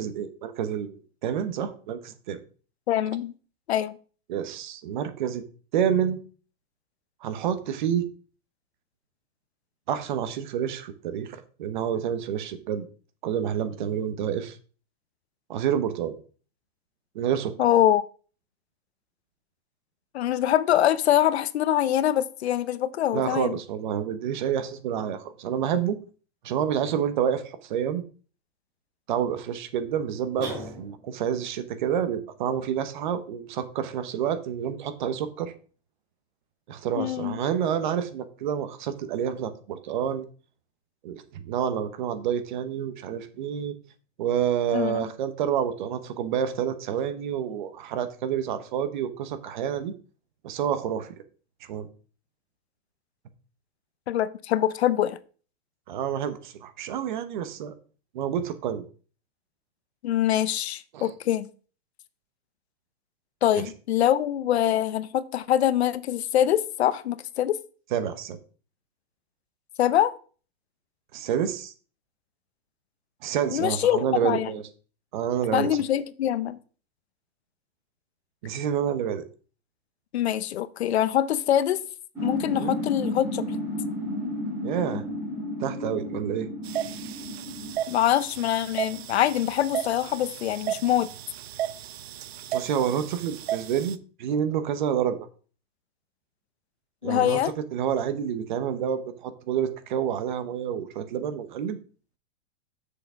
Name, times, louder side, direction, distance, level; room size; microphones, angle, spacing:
voice 1, 0.0-2.4 4.3-5.4 5.7-6.2 7.2-8.1 9.9-12.9 13.2-14.6 15.5-16.2 17.1-17.5 23.1-26.0 26.4-28.0 29.1-35.5 36.7-40.2 41.0-43.7 44.2-49.9 50.4-51.1 51.6-51.9 55.9-57.7 58.1-58.8 60.9-61.1 63.5-63.7 67.9-68.4 71.1-71.7 73.2-74.6 75.1-75.8 78.4-79.2 82.5-82.7 84.6-85.0 85.6-86.5 92.5-95.3 97.0-97.4 97.7-101.8, right 9 dB, 50° right, 1.0 m, -28 dB
voice 2, 2.9-3.3 3.7-4.0 17.6-18.0 20.1-23.5 37.0-37.4 44.7-45.0 54.1-55.2 60.0-61.5 63.4-67.6 69.8-70.1 73.5-74.5 75.5-76.6 80.1-81.8 82.2-83.4 87.9-91.1 97.0-97.5, left 11 dB, 85° left, 0.7 m, -24 dB
sound 1, 30.4-31.3, right 1 dB, 30° right, 3.1 m, -37 dB
sound 2, 82.1-87.7, left 1 dB, 10° right, 3.6 m, -32 dB
sound 3, 86.6-94.0, right 11 dB, 80° right, 0.7 m, -34 dB
7.7 x 6.6 x 3.7 m
supercardioid pair, 170°, 31 cm